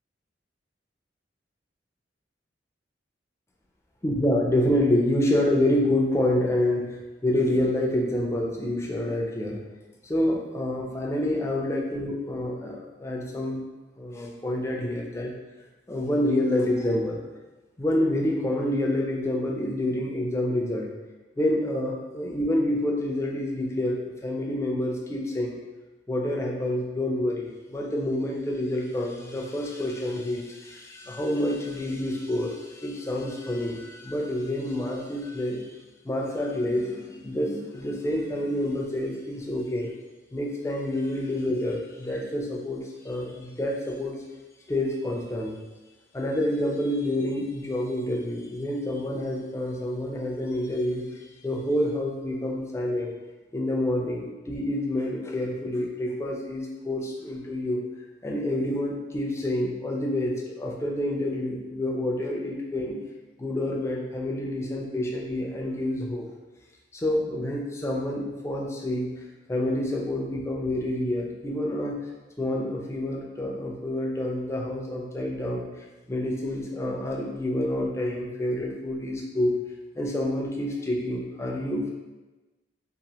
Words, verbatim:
Yeah, definitely. You shared a very good point and very real life examples you shared at here. So, uh, finally, I would like to uh, uh, add some uh, point at here that uh, one real life example. One very common real life example is during exam result. When uh, even before the result is declared, family members keep saying, "Whatever happens, don't worry." But the moment the result comes, the first question is, "How much did you score?" It sounds funny, but when marks is less, marks are less, the, the same family member says, "It's okay. Next time you will do better." That's the support. Uh, that support stays constant. Another example is during job interview. When someone has uh, someone has an interview, the whole house becomes silent. In the morning, tea is made carefully, breakfast is forced into you, and everyone keeps saying all the best. After the interview, whatever it went, good or bad, family listen patiently and gives hope. So when someone falls sick, family support become very real. Even a small fever, tu- uh, fever turns the house upside down. Medicines uh, are given on time. Favorite food is cooked, and someone keeps checking. Are you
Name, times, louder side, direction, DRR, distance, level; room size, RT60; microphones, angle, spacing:
voice 1, 4.0-9.6 10.0-13.6 14.0-15.3 15.9-17.2 17.8-20.9 21.4-25.6 26.1-35.7 36.0-39.9 40.3-44.2 44.7-45.6 46.1-53.1 53.5-57.8 58.2-63.0 63.4-66.3 66.9-69.1 69.5-71.9 72.4-79.6 80.0-81.9, left 1 dB, 15° left, -1 dB, 0.4 m, -28 dB
3.0 x 2.6 x 2.8 m, 1.1 s
head